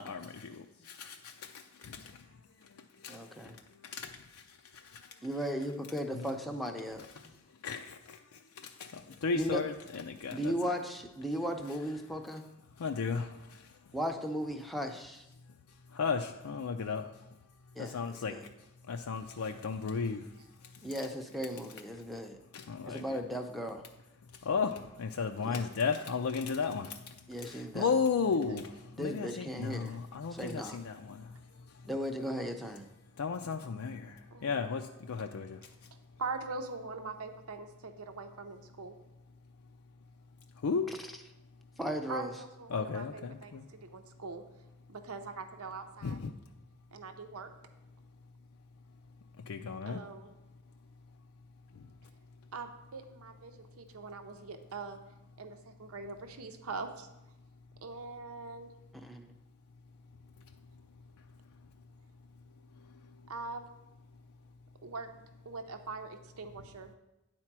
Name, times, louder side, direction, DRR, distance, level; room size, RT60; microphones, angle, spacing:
voice 1, 0.0-1.5 1.8-2.1 3.0-3.2 3.8-4.1 4.9-5.0 6.2-6.3 7.6-8.2 8.6-10.5 12.8-13.3 15.9-17.1 17.8-18.4 18.9-20.2 22.5-23.0 24.4-27.1 27.5-31.2 33.2-35.6 40.6-41.0 42.7-43.6 46.0-46.3 49.5-50.0, left 5 dB, 85° left, 4 dB, 0.4 m, -34 dB
voice 2, 3.1-3.6 5.2-7.0 9.3-9.6 10.3-12.4 13.9-15.2 17.8-18.5 20.8-22.4 22.9-23.8 25.4-25.6 27.3-27.9 28.9-29.9 30.3-30.8 31.9-32.8 40.9-41.1 41.8-42.3 58.9-59.3, equal, ahead, 3 dB, 0.6 m, -36 dB
voice 3, 36.2-39.0 42.1-44.4 44.9-46.2 46.9-47.5 49.9-50.3 52.5-55.0 55.4-57.1 57.8-58.7 63.3-63.7 64.8-65.1 65.4-66.9, right 4 dB, 85° right, 7 dB, 0.7 m, -42 dB
9.6 x 4.4 x 6.0 m, 0.93 s
head